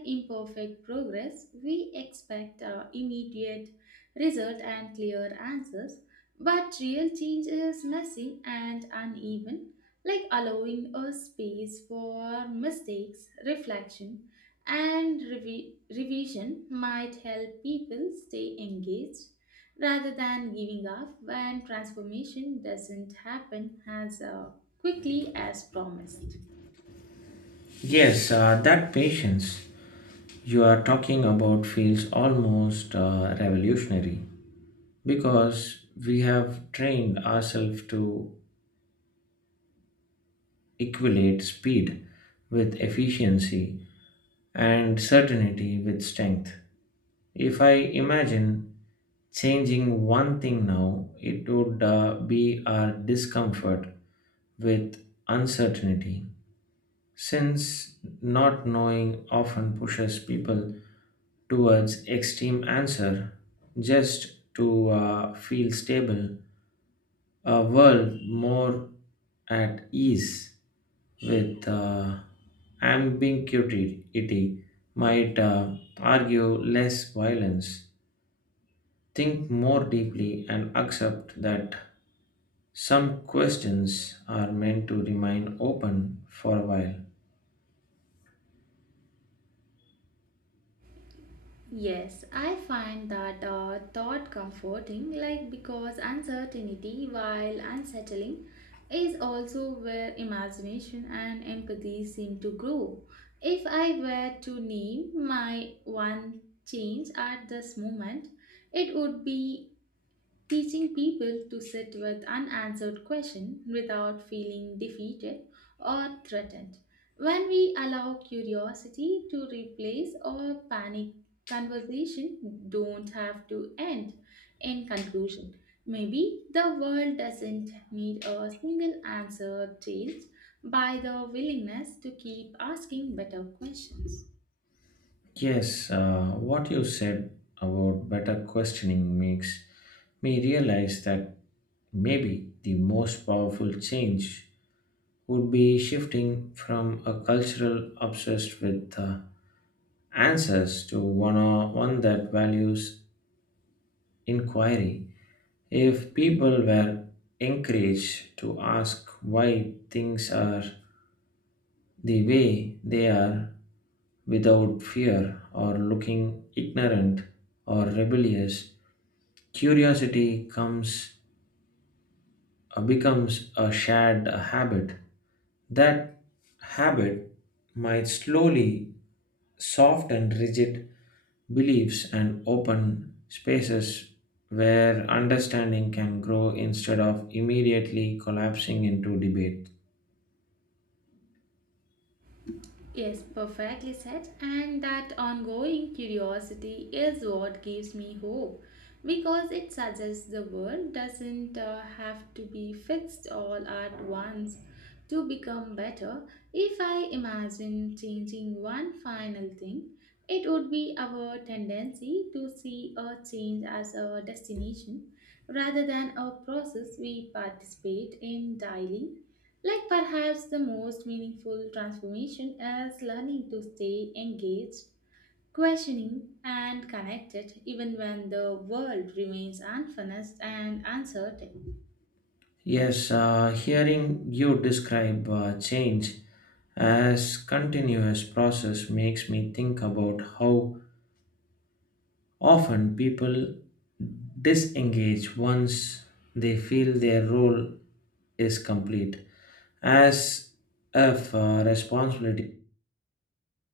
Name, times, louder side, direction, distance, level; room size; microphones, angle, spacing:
voice 1, 0.0-5.9 6.4-9.6 10.0-13.1 13.4-14.2 14.7-15.6 15.9-19.3 19.5-24.5 24.8-26.4 91.0-91.3 91.7-106.4 106.7-109.6 110.5-116.7 117.2-121.1 121.5-125.5 125.9-134.2 192.6-209.8 210.3-217.6 217.8-219.1 219.6-224.8 225.5-231.7, right 2 dB, 50° right, 2.5 m, -33 dB
voice 2, 26.6-34.4 35.0-38.3 40.8-42.0 42.5-43.8 44.5-46.6 47.3-48.6 49.3-53.9 54.6-54.9 55.3-56.3 57.2-60.8 61.5-63.3 63.8-64.3 64.5-66.3 67.4-68.8 69.5-70.5 71.2-72.2 72.8-74.6 75.0-77.8 79.2-81.9 82.8-87.0 135.4-137.3 137.6-139.6 140.2-141.2 141.9-142.4 142.6-144.4 145.3-149.2 150.1-152.9 154.3-155.0 155.7-157.1 157.4-160.7 162.0-163.5 164.3-167.2 167.7-168.7 169.5-171.1 172.7-175.0 175.7-176.1 176.6-177.2 177.8-178.9 179.6-180.8 181.5-184.0 184.5-189.6 192.5-192.6 232.7-236.2 236.8-240.7 242.4-243.5 244.0-246.0 246.3-247.7 248.4-249.1 249.8-250.4 250.9-252.4, left 2 dB, 50° left, 2.4 m, -25 dB
14.5 x 11.5 x 6.0 m
head